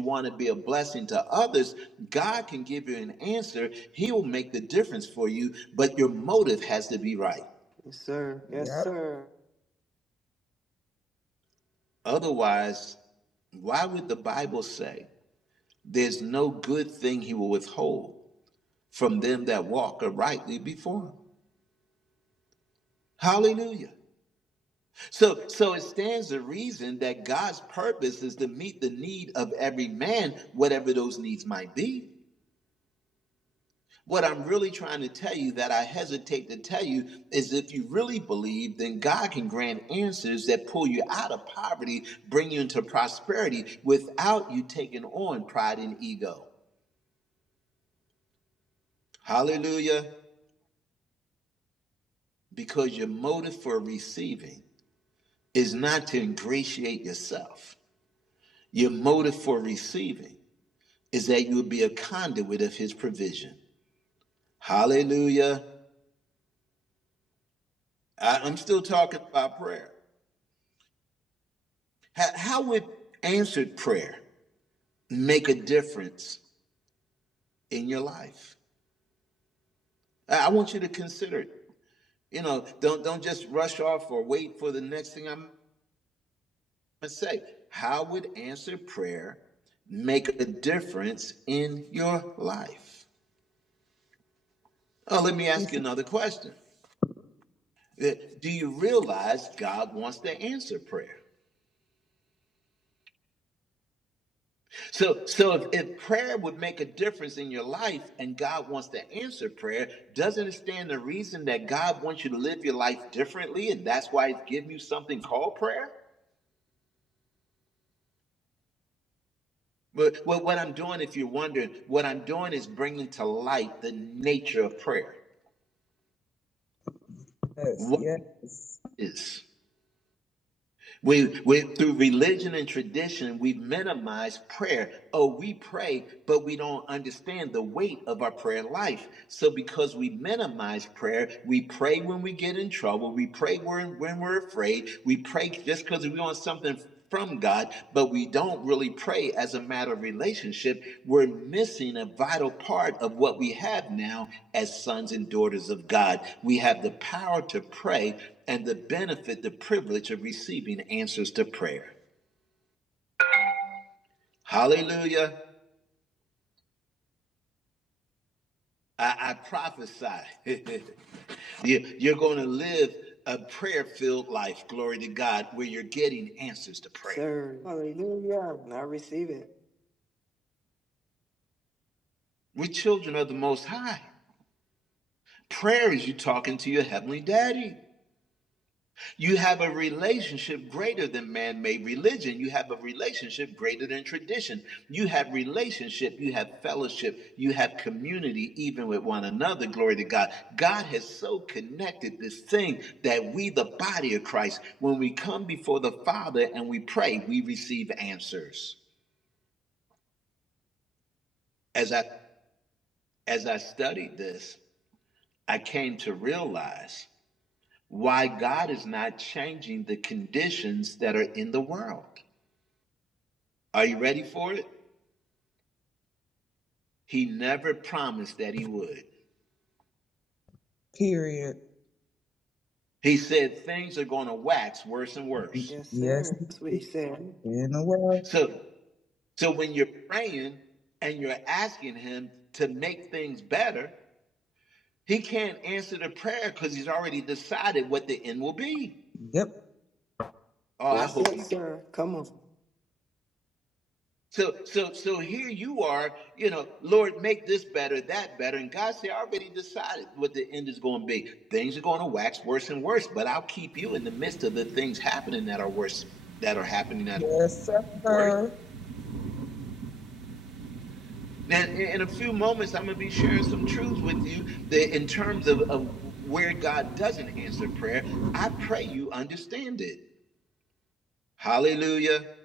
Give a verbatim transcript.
want to be a blessing to others, God can give you an answer. He will make the difference for you, but your motive has to be right. Yes, sir. Yes, yep. sir. Otherwise, why would the Bible say there's no good thing he will withhold from them that walk uprightly before him? Hallelujah. So, so it stands to reason that God's purpose is to meet the need of every man, whatever those needs might be. What I'm really trying to tell you, that I hesitate to tell you, is if you really believe, then God can grant answers that pull you out of poverty, bring you into prosperity without you taking on pride and ego. Hallelujah. Because your motive for receiving is not to ingratiate yourself. Your motive for receiving is that you will be a conduit of his provision. Hallelujah. I, I'm still talking about prayer. How, how would answered prayer make a difference in your life? I, I want you to consider it. You know, don't don't just rush off or wait for the next thing I'm going to say. How would answered prayer make a difference in your life? Oh, let me ask you another question. Do you realize God wants to answer prayer? So, so if, if prayer would make a difference in your life and God wants to answer prayer, doesn't it stand the reason that God wants you to live your life differently, and that's why he's giving you something called prayer? But well, what I'm doing, if you're wondering, what I'm doing is bringing to light the nature of prayer. Yes, what yes. is We, we, through religion and tradition, we've minimized prayer. Oh, we pray, but we don't understand the weight of our prayer life. So because we minimize prayer, we pray when we get in trouble. We pray when, when we're afraid. We pray just because we want something from God, but we don't really pray as a matter of relationship. We're missing a vital part of what we have now as sons and daughters of God. We have the power to pray and the benefit, the privilege of receiving answers to prayer. Hallelujah. I, I prophesy you're going to live a prayer-filled life, glory to God, where you're getting answers to prayer. Sir. Hallelujah. I receive it. We're children of the Most High. Prayer is you talking to your heavenly daddy. You have a relationship greater than man-made religion. You have a relationship greater than tradition. You have relationship, you have fellowship, you have community even with one another, glory to God. God has so connected this thing that we, the body of Christ, when we come before the Father and we pray, we receive answers. As I, as I studied this, I came to realize why God is not changing the conditions that are in the world. Are you ready for it? He never promised that he would. Period. He said things are going to wax worse and worse. Yes, yes. That's what he said. In the world. So, so when you're praying and you're asking him to make things better, he can't answer the prayer because he's already decided what the end will be. Yep. Oh, yes, I hope yes, sir. Come on. So, so, so here you are, you know, Lord, make this better, that better. And God said, I already decided what the end is going to be. Things are going to wax worse and worse, but I'll keep you in the midst of the things happening that are worse, that are happening. That yes, sir. Worse. And in a few moments, I'm going to be sharing some truths with you that in terms of, of where God doesn't answer prayer. I pray you understand it. Hallelujah.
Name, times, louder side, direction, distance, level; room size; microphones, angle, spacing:
voice 1, 0.0-7.4 12.0-12.9 13.5-15.1 15.8-18.1 18.9-21.1 23.2-23.9 25.0-32.0 34.1-46.4 49.2-50.1 52.6-54.6 55.5-57.7 58.7-60.3 61.1-63.5 64.6-65.6 68.2-69.9 72.1-72.8 73.2-74.2 75.1-76.4 77.7-78.5 80.3-81.5 82.3-85.5 87.0-87.4 87.7-89.3 89.9-93.0 95.1-96.5 98.0-98.2 98.4-101.2 104.7-115.9 119.9-125.1 127.8-128.0 129.0-129.4 130.8-136.0 136.3-146.8 147.1-161.9 163.2-163.9 164.4-165.3 169.0-172.9 173.3-177.2 182.5-184.0 185.3-187.7 189.0-208.7 211.7-212.0 213.3-214.5 215.5-217.0 217.9-222.0 223.7-224.6 227.1-229.0 233.0-235.7 238.2-238.5 239.4-240.6 241.0-243.9 245.1-248.9 250.8-251.4 254.3-266.0 266.4-267.2 268.1-268.3 271.5-280.0 281.4-282.3, right 4 dB, 70° right, 1.3 m, -28 dB
voice 2, 7.8-9.3 177.0-179.4 235.7-237.4 250.9-252.3, right 2 dB, 25° right, 1.4 m, -34 dB
voice 3, 127.6-128.2 231.0-231.5 235.5-235.7 235.9-236.8 237.4-238.2 249.1-249.5 250.2-250.3 267.2-268.5, left 5 dB, 35° left, 0.7 m, -27 dB
sound 1, 263.7-279.0, right 4 dB, 90° right, 1.3 m, -35 dB
27.0 x 24.0 x 5.4 m
cardioid pair, 90°, 0 cm